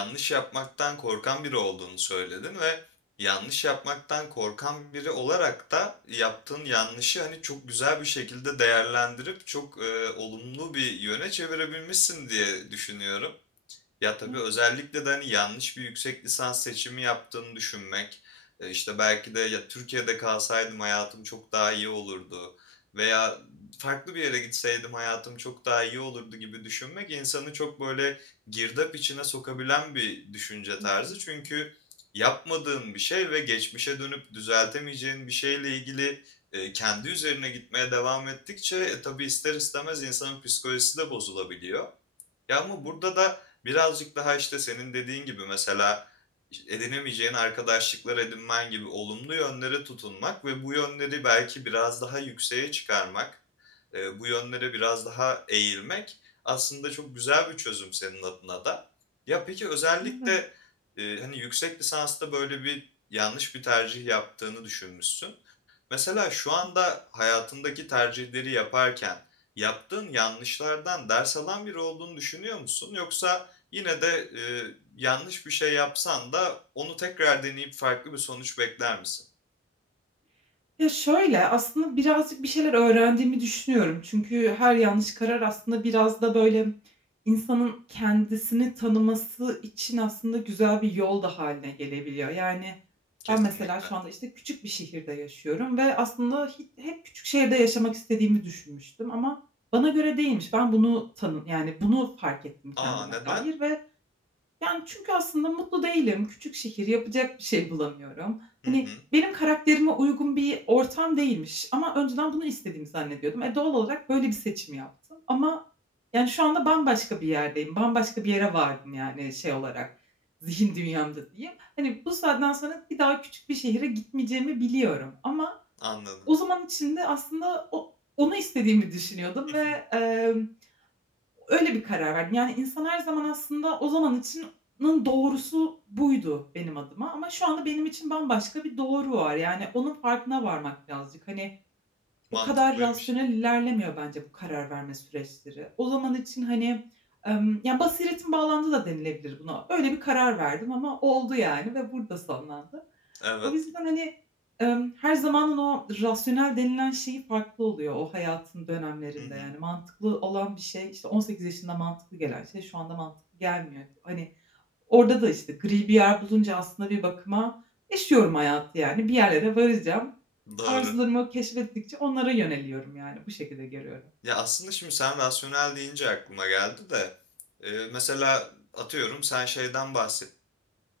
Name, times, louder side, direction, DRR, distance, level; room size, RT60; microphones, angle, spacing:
voice 1, 0.0-2.8 3.2-13.3 14.0-31.7 32.1-36.1 36.5-41.9 42.5-43.4 43.6-46.0 46.5-53.3 53.9-56.0 56.4-58.8 59.3-60.4 61.0-62.8 63.1-65.3 65.9-69.2 69.6-73.4 73.7-79.2 93.2-93.7 102.8-103.4 108.6-109.0 125.8-126.3 142.3-143.1 153.2-153.5 159.2-159.5 170.5-170.9 174.2-177.1 177.6-178.5 178.7-180.2, left 5 dB, 60° left, 6 dB, 0.6 m, -29 dB
voice 2, 80.8-86.7 87.3-92.7 93.3-94.2 94.4-96.9 97.2-99.4 99.7-102.3 102.6-103.8 104.6-108.3 108.7-108.8 109.1-115.6 116.1-119.8 120.4-121.5 121.8-123.2 123.5-125.5 126.3-127.8 128.2-130.4 131.5-134.5 134.8-141.5 142.4-146.8 147.2-152.7 153.4-154.1 154.6-163.1 163.4-164.3 164.9-167.5 167.9-170.1 170.6-174.0, right 1 dB, 35° right, 1 dB, 0.9 m, -26 dB
3.2 x 2.2 x 4.1 m, 0.29 s
head